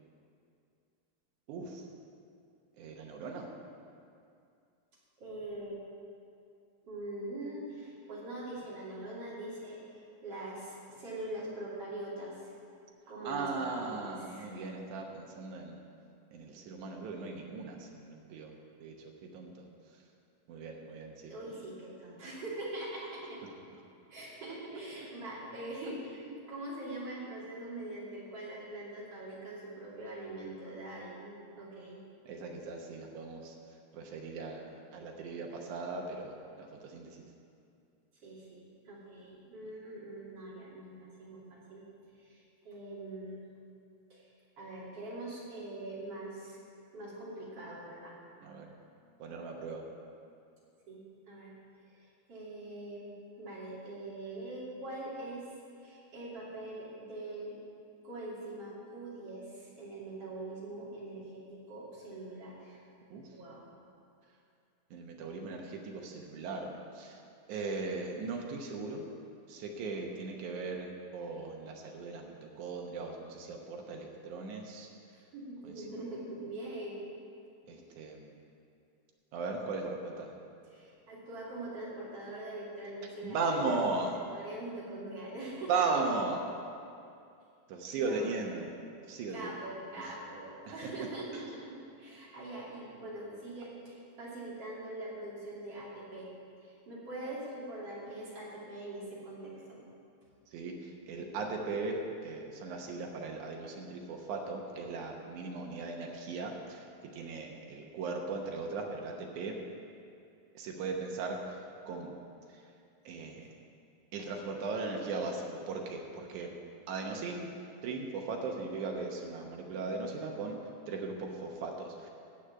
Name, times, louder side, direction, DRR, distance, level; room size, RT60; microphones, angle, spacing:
voice 1, 1.5-1.8 2.8-3.5 13.3-15.8 16.3-18.5 18.8-19.5 20.5-21.3 32.3-33.6 33.9-37.3 48.4-48.7 49.2-49.8 63.1-63.2 64.9-67.2 67.5-69.1 69.5-74.9 75.7-75.8 77.7-78.3 79.3-80.3 83.2-84.2 85.7-86.4 87.7-88.7 89.1-89.5 90.0-90.1 90.7-90.8 100.5-106.8 107.1-109.6 110.6-112.2 113.1-113.4 114.1-116.5 116.9-117.5 117.8-120.6 120.9-122.1, right 3 dB, 85° right, 1 dB, 2.5 m, -37 dB
voice 2, 5.2-5.8 6.8-12.5 13.1-14.5 21.3-23.5 24.1-32.0 38.2-41.9 42.2-43.5 44.1-44.2 44.6-46.6 46.9-48.2 50.9-51.0 51.3-51.5 51.9-55.5 55.8-57.6 58.0-62.8 63.3-63.6 75.3-77.1 80.7-83.8 84.1-85.9 88.0-88.4 89.3-96.3 96.6-99.8, right 1 dB, 50° right, -7 dB, 3.7 m, -43 dB
14.5 x 5.0 x 8.9 m, 2.5 s
omnidirectional pair, 3.4 m